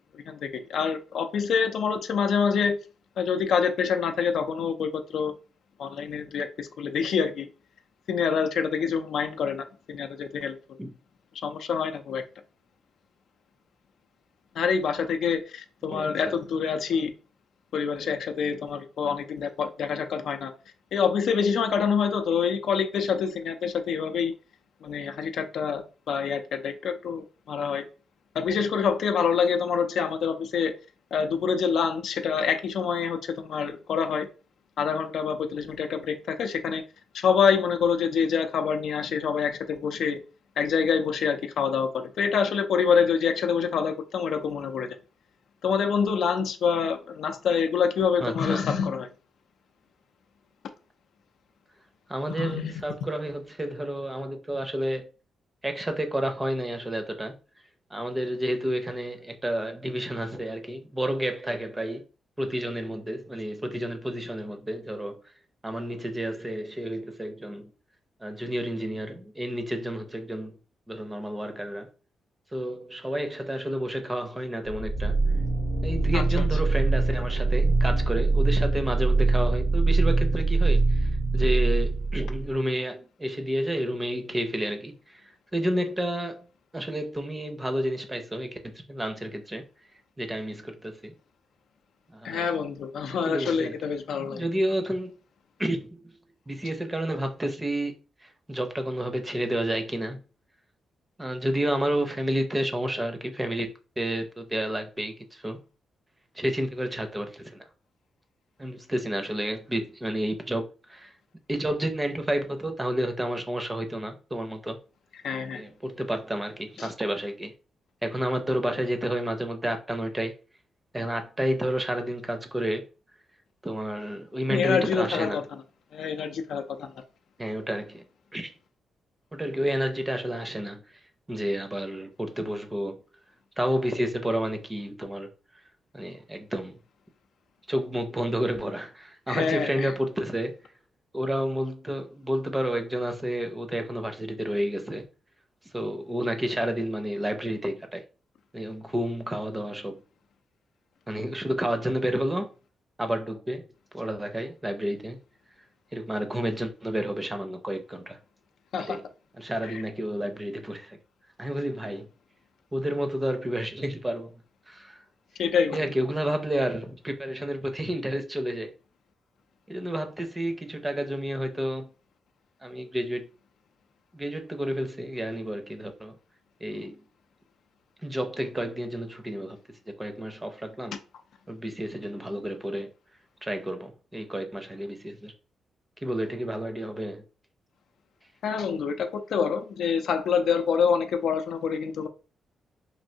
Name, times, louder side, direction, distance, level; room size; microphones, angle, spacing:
voice 1, 0.1-2.8 3.2-5.3 5.8-7.5 8.1-10.6 11.4-12.2 14.6-17.1 17.7-20.5 20.9-24.3 24.8-27.9 28.3-30.7 31.1-34.3 34.8-36.8 37.1-40.2 40.6-45.0 45.6-49.1 52.3-52.8 76.1-76.2 92.2-94.5 115.2-115.6 116.8-116.9 124.5-125.6 125.9-126.9 139.3-139.9 158.7-159.0 165.4-165.8 188.4-192.1, left 6 dB, 75° left, 0.4 m, -26 dB
voice 2, 15.9-16.3 16.9-17.0 48.2-48.7 52.1-55.1 55.6-57.3 57.9-62.0 62.4-65.2 65.6-67.7 68.2-70.6 70.9-71.9 72.5-75.2 75.8-86.4 86.7-89.6 90.2-91.1 92.1-92.5 93.0-93.9 94.2-95.2 95.6-96.1 96.5-97.9 98.2-100.2 101.2-103.7 104.0-105.6 106.4-107.6 108.6-111.1 111.5-114.8 115.5-117.5 118.0-120.3 120.9-122.8 123.6-125.4 127.4-128.0 128.3-128.5 129.3-130.8 131.3-133.0 133.6-135.3 135.9-136.8 137.7-140.5 141.1-145.1 145.7-148.0 148.5-150.0 151.1-152.5 153.0-153.6 153.9-155.2 155.9-158.2 158.9-159.0 159.4-161.0 161.4-162.1 162.7-164.3 164.7-165.0 165.7-168.7 169.7-171.9 172.6-173.3 174.1-176.2 176.6-177.0 178.0-179.6 179.9-181.0 181.5-182.9 183.4-185.3 186.0-187.2, right 1 dB, 15° right, 0.6 m, -30 dB
sound 1, 74.6-82.5, right 3 dB, 70° right, 1.1 m, -23 dB
3.1 x 2.6 x 2.7 m
cardioid pair, 105°, 0 cm